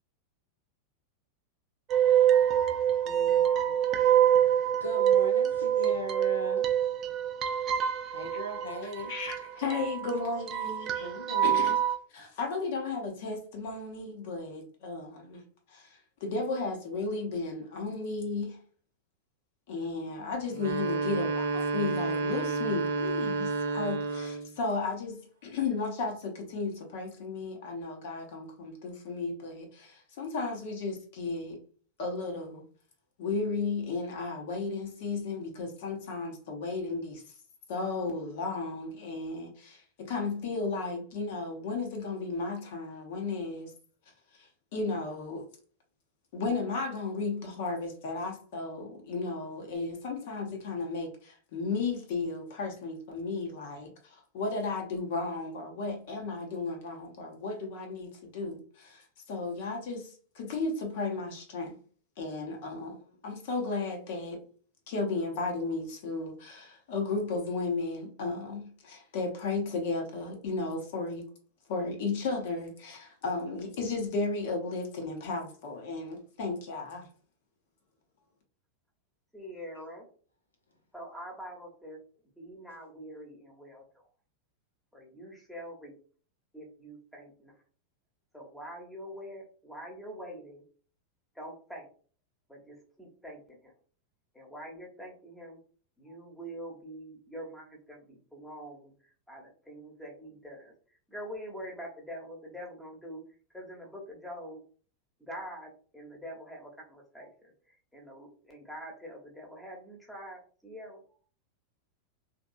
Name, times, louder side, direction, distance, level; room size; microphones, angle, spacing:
sound 1, 1.9-12.0, right 10 dB, 30° right, 0.4 m, -26 dB
voice 1, 3.0-3.8 4.8-6.7 8.1-9.1 11.0-11.8, equal, 75° left, 0.6 m, -38 dB
voice 2, 9.1-11.1 11.4-11.8 12.1-15.4 15.7-18.6 19.7-31.6 32.0-32.6 33.2-37.2 37.7-43.7 44.3-45.4 46.3-61.8 62.2-64.4 64.9-71.3 71.7-77.1, left 3 dB, 50° left, 0.9 m, -34 dB
sound 2, 20.5-24.5, right 4 dB, 65° right, 0.7 m, -30 dB
voice 3, 79.3-80.1 80.9-82.0 82.4-83.8 84.9-86.0 86.5-87.5 88.3-90.6 91.4-91.9 92.5-93.7 94.3-95.6 96.0-98.9 99.3-100.7 101.1-103.2 103.5-104.6 105.2-107.3 107.9-111.0, equal, 5° left, 1.1 m, -44 dB
3.4 x 2.7 x 2.5 m
figure-of-eight pair, 90°, 0 cm